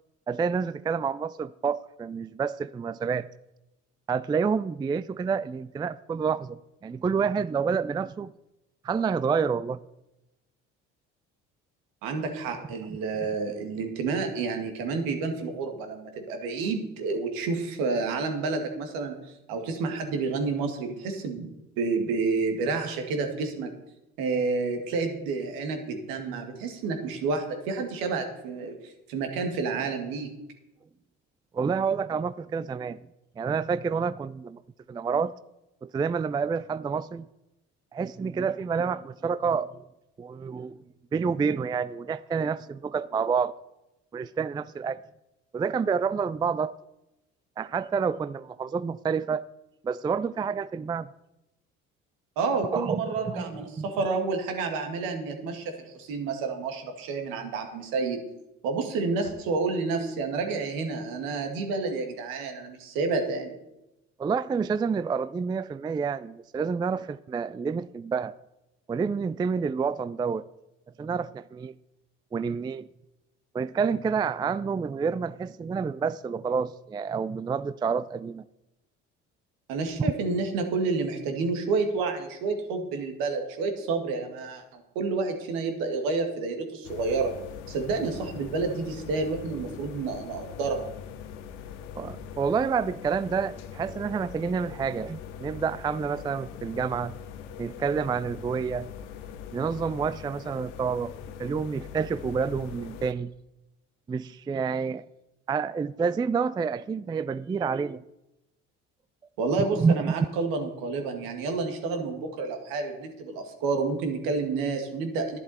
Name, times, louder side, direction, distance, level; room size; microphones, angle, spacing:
voice 1, 0.3-3.3 4.1-8.3 8.8-9.8 31.5-33.0 33.4-34.6 34.9-35.3 35.8-37.3 37.9-39.8 40.2-40.7 41.1-43.5 44.1-45.0 45.5-46.7 47.6-49.4 49.8-51.1 52.7-53.5 53.8-53.9 64.2-68.4 68.9-70.5 71.0-71.7 72.3-72.9 73.5-78.4 80.0-80.1 92.0-97.1 97.6-98.9 99.5-101.1 101.4-103.3 104.1-105.1 105.5-108.0 109.6-110.3, right 5 dB, 15° right, 0.3 m, -28 dB
voice 2, 12.0-19.2 19.5-21.5 21.8-23.7 24.2-28.8 29.1-30.3 52.4-58.2 58.6-63.5 79.7-87.3 87.7-90.8 109.4-115.4, right 4 dB, 70° right, 2.1 m, -29 dB
sound 1, 86.8-103.1, left 8 dB, 80° left, 1.0 m, -42 dB
11.0 x 10.5 x 4.2 m
hypercardioid pair, 60°, 36 cm